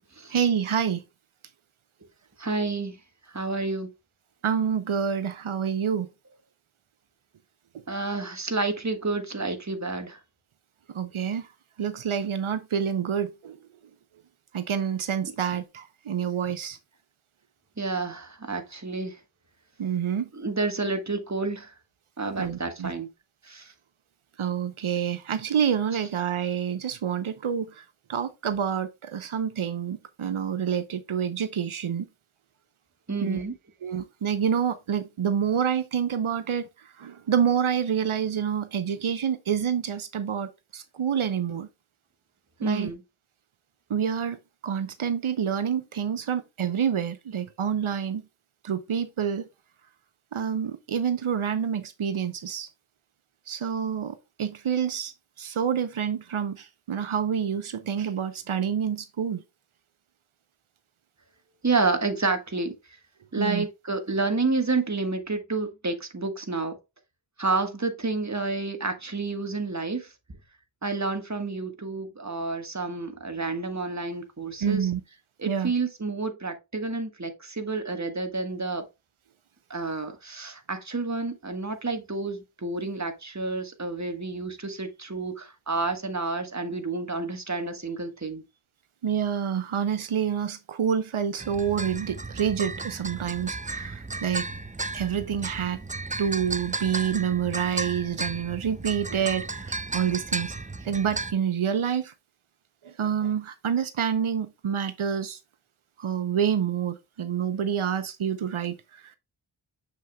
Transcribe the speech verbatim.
Hey, hi. Hi, how are you? I'm good. How are you? Uh, slightly good, slightly bad. Okay. Looks like you're not feeling good. I can sense that in your voice. Yeah, actually, Mm-hmm. there's a little cold, uh, but that's Okay. fine. Okay. Actually, you know, like I just wanted to talk about uh, something, you know, related to education. Mm-hmm. Mm, Like, you know, like the more I think about it, the more I realize, you know, education isn't just about school anymore. Like, Mm-hmm. we are constantly learning things from everywhere, like online, through people, um, even through random experiences. So it feels so different from you know how we used to think about studying in school. Yeah, exactly. Mm. Like, uh, learning isn't limited to textbooks now. Half the thing I actually use in life, I learn from YouTube or some random online courses. Mhm. It Yeah. feels more practical and flexible uh, rather than the uh, actual one, uh, not like those boring lectures uh, where we used to sit through hours and hours and we don't understand a single thing. Yeah, honestly, you know, school felt so rid- rigid sometimes. Like everything had to be memorized and you know repeated, all these things. Like, but in real life, um, understanding matters uh, way more. Like nobody asks you to write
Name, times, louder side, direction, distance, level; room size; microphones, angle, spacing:
voice 1, 0.3-1.0 4.4-6.1 10.9-11.5 11.8-13.6 14.5-16.8 19.8-20.3 22.4-22.9 24.4-32.1 33.2-33.4 33.8-41.7 42.6-42.9 43.9-48.2 48.6-49.5 50.3-52.7 53.5-59.4 63.4-63.6 74.6-75.0 75.5-75.7 89.0-94.5 94.9-95.8 96.2-100.5 100.8-102.1 102.8-105.4 106.0-109.2, right 8 dB, 85° right, 0.7 m, -28 dB
voice 2, 2.4-3.0 3.3-3.9 7.9-10.2 17.8-19.2 20.3-21.7 22.2-23.1 23.4-23.7 33.1-33.5 42.6-43.0 61.6-62.7 63.3-66.7 67.4-70.1 70.8-74.9 75.4-78.8 79.7-88.4, right 3 dB, 35° right, 1.5 m, -29 dB
sound 1, 91.4-101.3, right 3 dB, 15° right, 0.5 m, -34 dB
7.1 x 6.2 x 2.2 m
wide cardioid pair, 45°, 47 cm